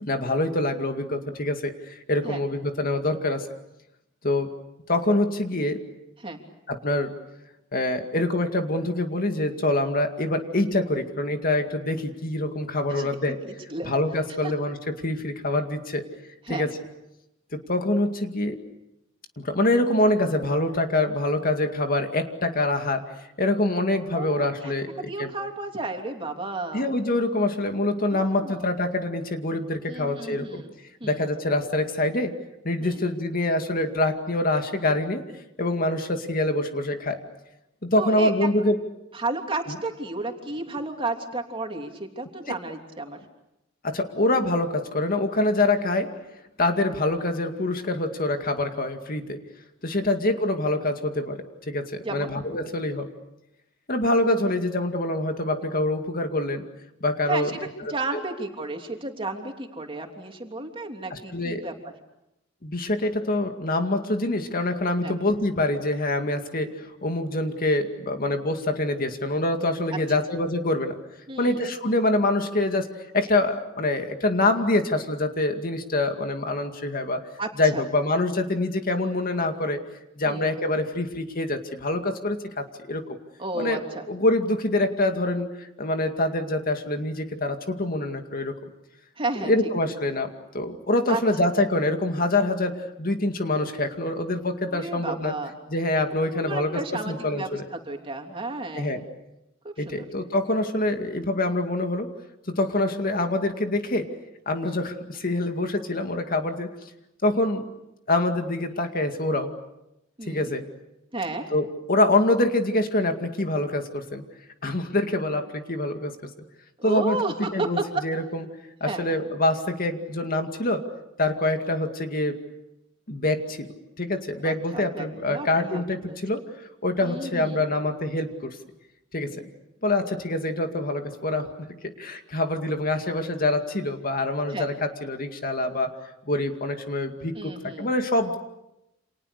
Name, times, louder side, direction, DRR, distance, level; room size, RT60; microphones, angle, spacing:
voice 1, 0.0-3.5 4.2-4.5 4.9-5.8 6.7-7.1 7.7-13.4 13.8-14.8 15.0-16.0 16.5-16.7 17.5-18.6 19.4-23.0 23.4-25.3 26.7-30.6 31.0-32.3 32.6-35.2 35.6-37.2 37.8-38.8 39.7-39.8 43.8-46.1 46.6-49.4 49.8-53.1 53.9-56.6 57.0-57.5 58.1-58.2 61.1-61.6 62.6-71.0 71.4-72.9 73.1-77.2 77.6-79.8 80.2-83.0 83.5-83.8 84.1-88.5 89.4-95.3 95.7-96.8 97.1-97.6 98.8-99.0 99.8-102.1 102.5-104.1 104.5-106.7 107.2-107.7 108.1-109.5 110.3-110.6 111.5-114.2 114.6-116.3 116.8-118.4 118.8-120.8 121.2-122.4 123.1-123.6 124.0-126.4 126.8-128.6 129.1-129.3 129.8-131.5 131.8-135.9 136.3-137.5 137.8-138.4, left 2 dB, 45° left, 6 dB, 2.3 m, -25 dB
voice 2, 12.9-13.9 14.4-14.5 16.5-16.7 24.1-26.9 28.1-28.7 29.9-30.7 31.0-31.3 32.8-33.0 38.0-38.3 39.1-43.2 52.0-52.3 57.3-57.4 57.9-61.7 65.0-65.1 71.3-71.6 77.4-77.8 80.2-80.5 83.4-84.0 89.2-89.5 91.1-91.2 94.7-95.5 96.3-98.9 99.6-100.1 104.6-104.8 110.2-110.5 111.1-111.4 116.8-117.7 118.8-119.0 124.4-126.2 127.0-127.7 129.3-129.4 134.5-134.7 137.3-137.9, right 2 dB, 25° right, 3 dB, 3.2 m, -33 dB
29.5 x 27.5 x 6.7 m, 0.88 s
head